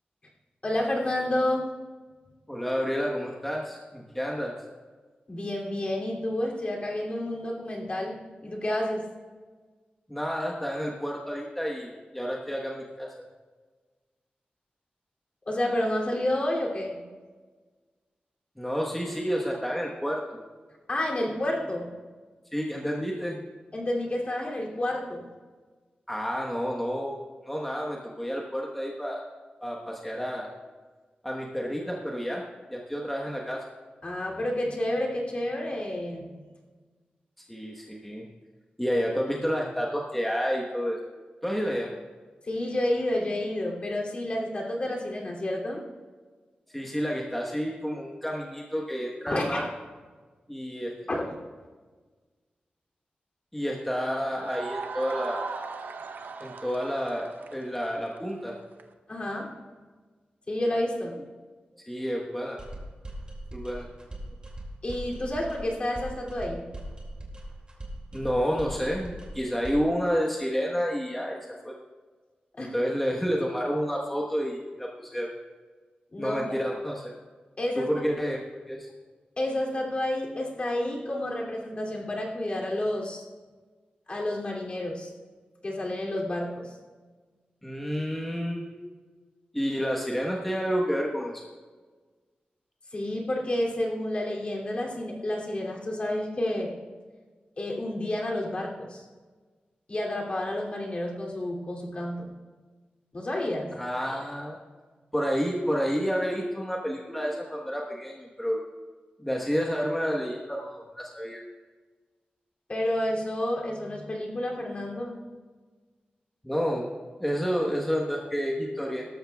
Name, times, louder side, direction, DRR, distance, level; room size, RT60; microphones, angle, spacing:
voice 1, 0.6-1.7 5.3-9.1 15.4-17.0 20.9-21.9 23.7-25.3 34.0-36.3 42.4-45.8 49.3-49.6 51.1-51.3 59.1-59.5 60.5-61.2 64.8-66.6 72.5-72.7 76.1-76.5 77.6-77.9 79.4-83.2 84.1-85.1 85.6-86.8 92.9-96.7 97.6-99.0 99.9-102.3 103.1-103.7 112.7-115.2, left 1 dB, 40° left, -2 dB, 2.7 m, -30 dB
voice 2, 2.5-4.5 10.1-13.2 18.6-20.4 22.5-23.4 26.1-27.2 27.4-29.3 29.6-30.5 31.2-32.4 32.7-33.6 37.5-38.3 38.8-41.0 41.4-41.9 46.7-49.7 50.5-51.0 53.5-55.4 56.4-58.6 61.9-62.6 63.5-63.9 68.1-71.4 71.6-71.7 72.6-75.3 76.2-77.1 77.7-78.9 87.6-88.8 89.5-91.4 103.7-104.6 105.1-108.6 109.2-111.4 116.4-116.9 117.2-119.1, equal, 5° left, -2 dB, 1.2 m, -30 dB
sound 1, 54.1-58.9, right 4 dB, 85° right, 0.8 m, -38 dB
sound 2, 62.6-70.0, right 1 dB, 30° right, 2.4 m, -40 dB
18.5 x 13.0 x 2.3 m, 1.4 s
wide cardioid pair, 115°, 3 cm